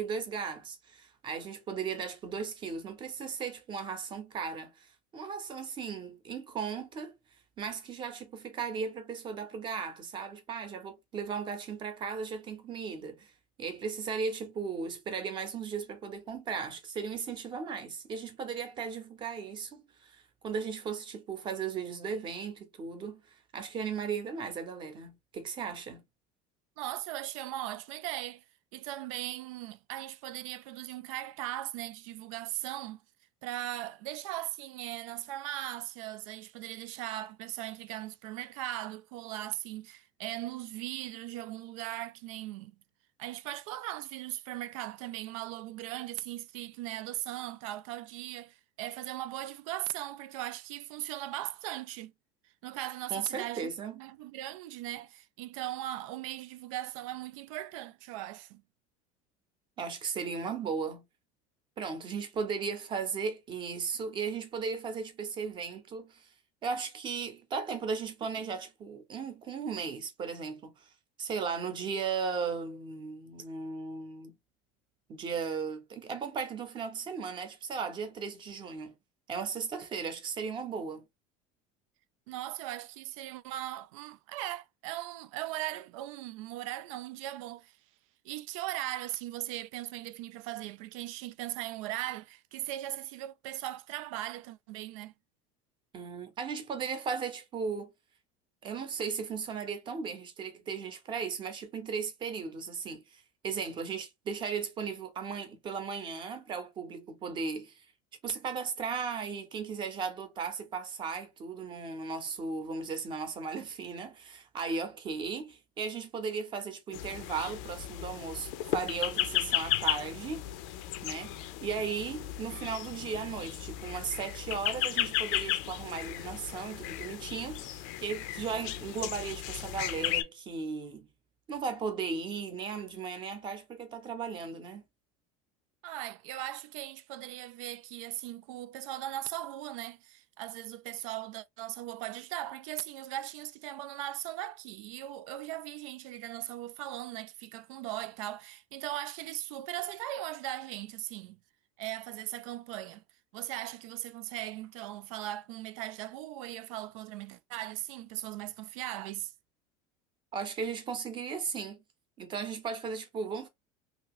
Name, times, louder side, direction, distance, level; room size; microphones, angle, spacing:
voice 1, 0.0-7.1 7.6-13.3 13.6-26.0 53.1-54.0 59.8-61.0 61.8-66.3 66.6-70.9 71.2-74.3 75.1-78.9 79.3-81.0 95.9-97.9 98.6-107.8 108.2-120.5 121.0-131.1 131.5-134.8 160.3-161.8 162.2-163.5, right 5 dB, 30° right, 0.7 m, -36 dB
voice 2, 26.8-28.4 28.7-33.0 33.4-42.8 43.2-52.1 52.6-58.6 82.3-87.8 88.2-95.1 135.8-151.4 151.8-153.0 153.3-159.3, right 14 dB, 90° right, 0.4 m, -39 dB
sound 1, 116.9-130.2, left 14 dB, 75° left, 0.5 m, -34 dB
2.8 x 2.8 x 3.0 m
cardioid pair, 155°, 16 cm